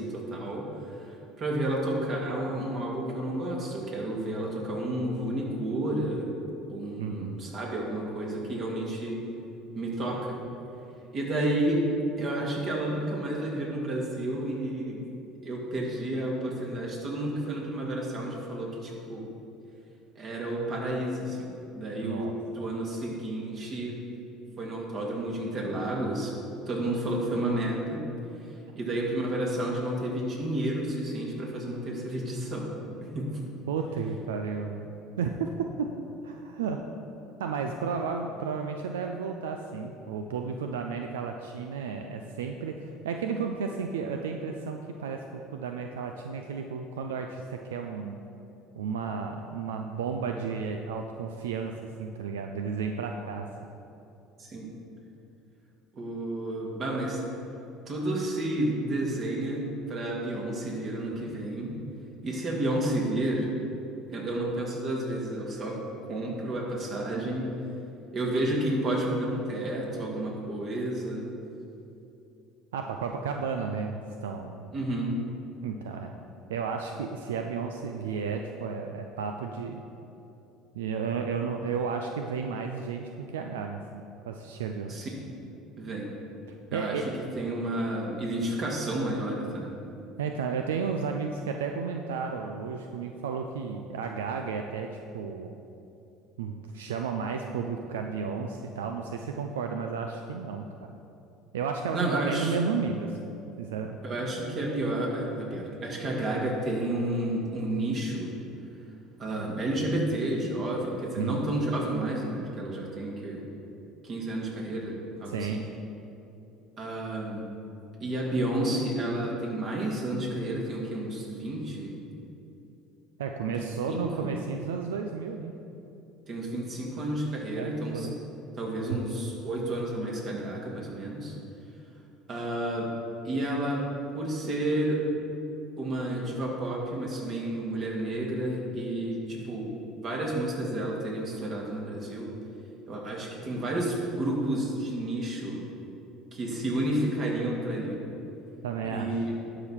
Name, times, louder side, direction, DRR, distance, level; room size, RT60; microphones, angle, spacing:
voice 1, 0.0-6.3 6.7-9.2 9.7-10.4 11.1-11.8 12.2-15.0 15.4-19.3 20.2-24.0 24.6-26.3 26.7-28.0 28.8-32.7 33.0-33.3 54.4-54.7 55.9-57.2 57.9-61.8 62.2-63.5 64.1-65.8 66.1-67.5 68.1-71.3 74.7-75.1 84.9-85.1 85.8-86.1 86.7-87.0 87.4-89.7 101.9-102.6 104.0-108.3 109.2-113.4 114.0-115.6 116.8-117.5 118.0-121.9 123.5-124.3 126.3-128.1 128.6-131.3 132.3-132.9 133.2-133.8 134.1-135.0 135.8-139.7 140.0-142.3 142.9-145.6 146.3-148.0 148.8-149.4, right 1 dB, 45° right, -2 dB, 2.4 m, -31 dB
voice 2, 7.0-7.3 22.0-22.3 33.7-34.9 35.2-35.9 36.2-36.8 37.4-48.2 48.8-53.5 72.7-74.6 75.6-76.1 76.5-79.8 80.7-84.9 86.7-87.1 90.2-95.5 96.4-100.9 101.5-103.3 103.6-104.0 111.2-111.4 115.3-115.7 123.2-125.5 127.5-128.2 128.9-129.0 148.6-149.2, right 5 dB, 90° right, 4 dB, 0.4 m, -33 dB
11.5 x 5.0 x 5.7 m, 2.8 s
hypercardioid pair, 75°, 0 cm